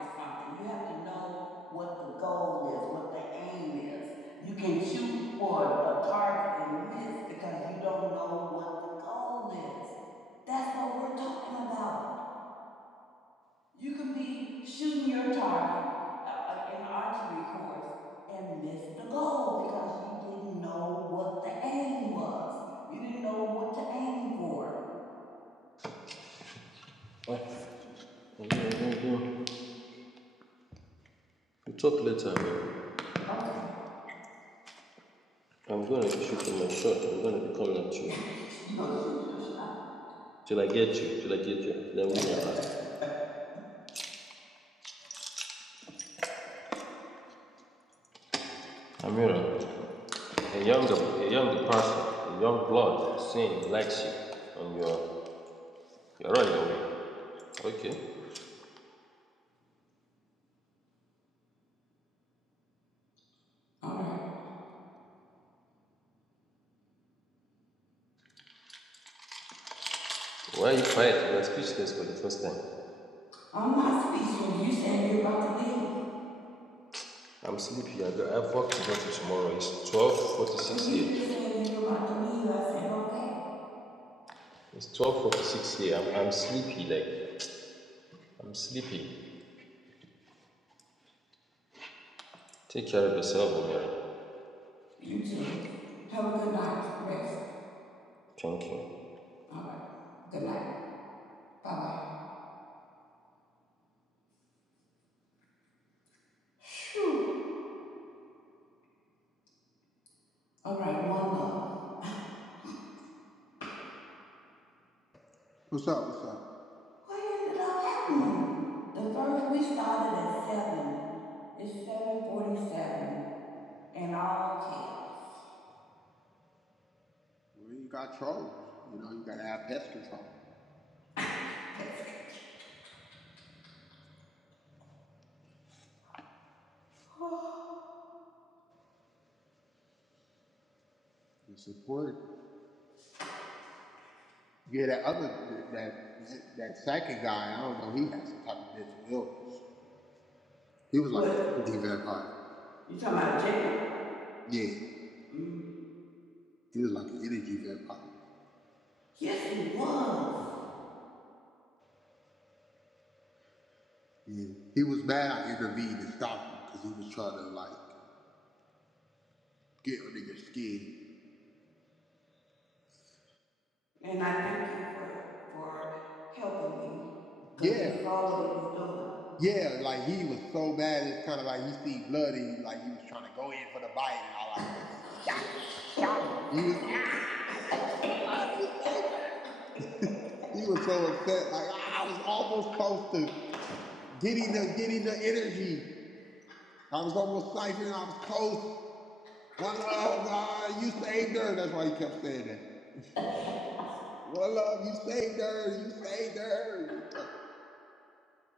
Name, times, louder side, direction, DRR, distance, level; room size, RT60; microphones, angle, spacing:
voice 1, 0.0-1.4 1.7-9.8 10.5-12.0 13.7-15.8 16.2-17.8 18.3-22.5 22.9-24.7 33.3-33.7 38.1-39.7 42.1-42.6 43.0-43.1 63.8-64.2 73.3-75.9 80.7-83.4 95.0-95.6 96.1-97.3 99.5-99.8 100.3-100.6 101.6-102.0 106.6-107.5 110.6-111.6 112.0-112.2 112.6-112.7 113.6-113.9 117.0-118.4 118.9-121.0 121.6-123.2 123.9-125.4 131.2-131.9 132.3-132.4 137.1-137.7 143.0-143.3 151.1-151.3 152.9-153.7 155.3-155.7 159.2-160.5 174.0-175.2 175.5-175.8 176.3-177.0 177.6-179.2 184.6-184.7 185.0-186.0 187.5-188.1 188.8-188.9 189.7-189.8 191.8-191.9 192.3-192.4 196.5-196.6 199.5-199.6 199.9-200.0 203.1-204.0 206.0-206.1 207.1-207.3, equal, 80° left, -7 dB, 1.4 m, -33 dB
voice 2, 25.8-26.8 27.3-28.1 28.4-29.3 31.8-32.6 35.7-38.1 40.5-42.6 43.9-44.1 44.8-45.5 46.2-46.8 48.3-48.4 49.0-54.1 54.6-55.0 56.2-56.8 57.5-58.0 58.3-58.4 69.3-72.6 76.9-77.0 77.4-81.3 84.7-87.0 87.4-87.5 88.4-89.0 91.7-91.9 92.7-94.0 95.4-95.6 98.4-98.8, right 1 dB, 10° right, 1 dB, 0.8 m, -30 dB
voice 3, 115.7-116.4 127.6-128.5 128.9-130.3 135.7-135.8 136.1-136.2 137.0-137.1 141.5-142.1 144.7-149.6 150.9-152.3 154.5-154.8 156.7-158.0 164.3-167.8 169.8-170.9 177.5-178.0 179.4-184.6 185.3-185.4 186.0-186.2 186.5-187.8 188.1-189.3 189.8-190.1 190.5-193.3 194.1-195.8 196.9-198.8 199.6-202.6 202.9-203.1 204.3-207.3, left 1 dB, 10° left, 4 dB, 0.3 m, -34 dB
8.4 x 3.9 x 4.7 m, 2.8 s
figure-of-eight pair, 50°, 0 cm